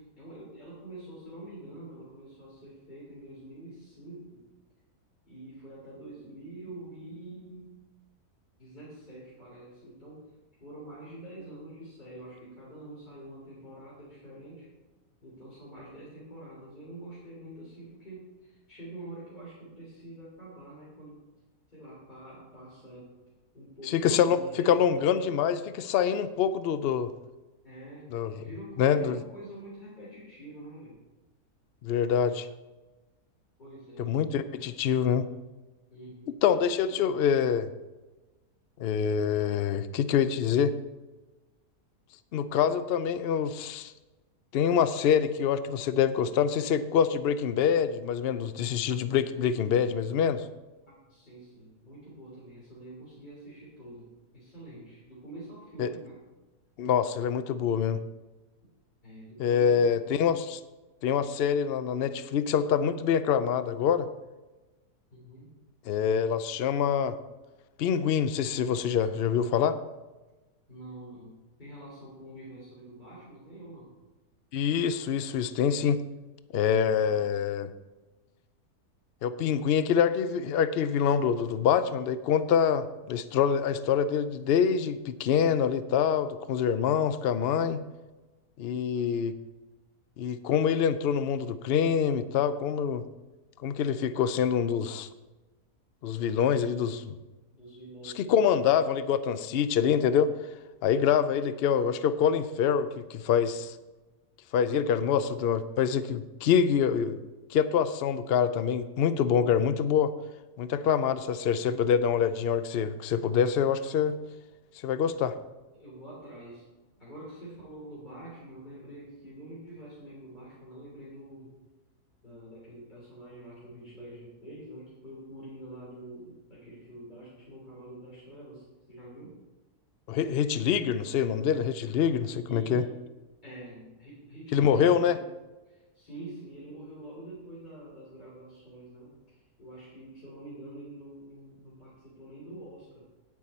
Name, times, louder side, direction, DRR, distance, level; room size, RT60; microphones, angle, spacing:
voice 1, 0.0-4.4 5.2-7.8 8.6-10.2 10.6-14.7 15.2-21.2 21.7-23.1 23.5-24.9 27.6-28.1 28.4-31.0 33.6-34.1 35.9-36.4 36.9-37.0 50.9-56.2 59.0-60.2 65.1-65.6 70.7-73.9 76.6-77.2 88.9-89.4 96.4-96.9 97.5-98.4 104.9-105.3 109.2-109.5 115.7-116.6 117.0-121.5 122.2-129.4 132.5-132.9 133.4-135.3 135.6-143.1, right 1 dB, 30° left, -7 dB, 3.4 m, -46 dB
voice 2, 23.9-24.4 24.7-27.1 28.1-28.3 28.8-29.2 31.8-32.5 34.0-35.3 36.4-37.7 38.8-40.8 42.3-43.9 44.5-50.4 55.8-55.9 56.8-58.0 59.4-60.6 61.0-64.1 65.9-67.2 67.8-69.8 74.5-76.0 76.5-77.7 79.2-87.8 88.6-89.3 90.2-93.0 93.6-95.1 96.0-97.1 98.0-100.3 100.8-103.8 104.5-107.2 107.5-110.1 110.6-114.2 114.8-115.3 130.1-132.8 134.5-135.2, left 7 dB, 85° left, 13 dB, 0.5 m, -25 dB
9.7 x 9.2 x 4.2 m, 1.2 s
omnidirectional pair, 1.7 m